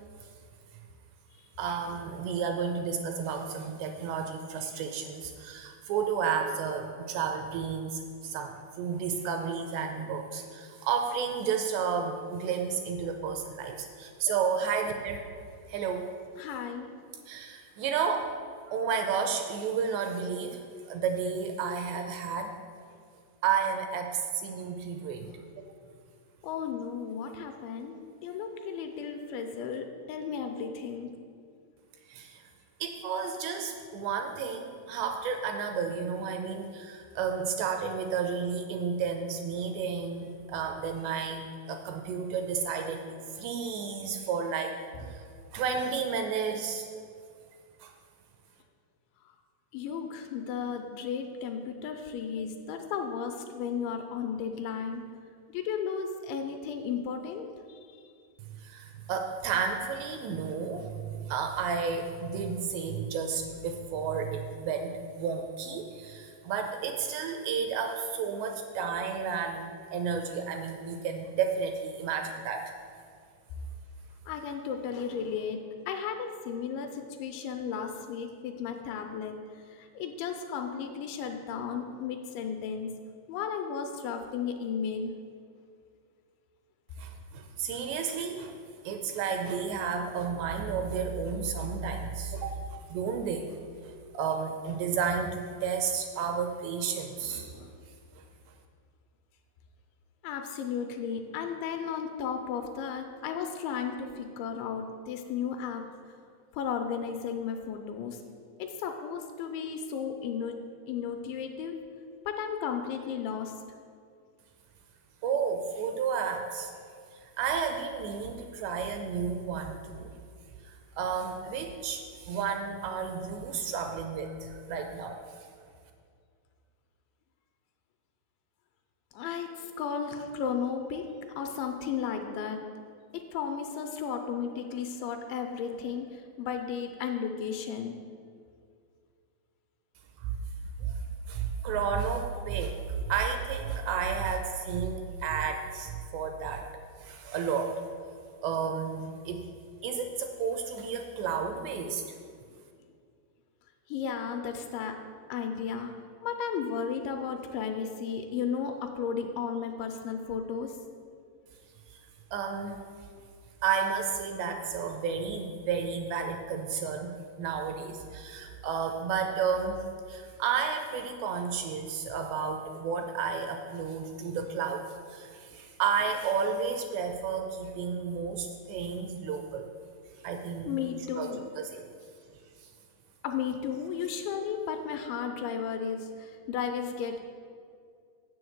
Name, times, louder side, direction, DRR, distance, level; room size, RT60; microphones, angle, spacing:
voice 1, 1.6-15.3 15.7-16.1 17.3-18.3 18.7-22.5 23.4-25.3 32.1-32.4 32.8-45.2 45.5-46.9 47.8-47.9 58.6-72.7 87.0-88.5 88.8-92.6 92.9-93.6 93.8-97.5 115.2-116.7 117.2-120.1 120.6-125.2 140.2-140.3 140.8-140.9 141.3-146.7 147.0-147.8 148.4-149.5 149.8-152.0 162.3-162.8 163.6-169.8 170.1-179.7 180.2-180.8 181.1-181.9, right 6 dB, 80° right, 4 dB, 2.5 m, -32 dB
voice 2, 16.4-16.9 26.4-31.1 49.7-55.0 55.5-57.8 74.3-79.4 79.7-82.9 83.3-85.1 97.3-97.7 100.2-105.8 106.5-108.2 108.6-110.6 110.9-111.8 112.3-113.5 129.1-132.6 133.1-138.0 140.9-141.0 151.8-152.1 153.9-155.0 155.3-155.9 156.2-160.7 180.7-181.4 183.2-187.2, left 7 dB, 85° left, 5 dB, 2.9 m, -34 dB
7.8 x 5.9 x 7.8 m, 2.2 s
omnidirectional pair, 5.5 m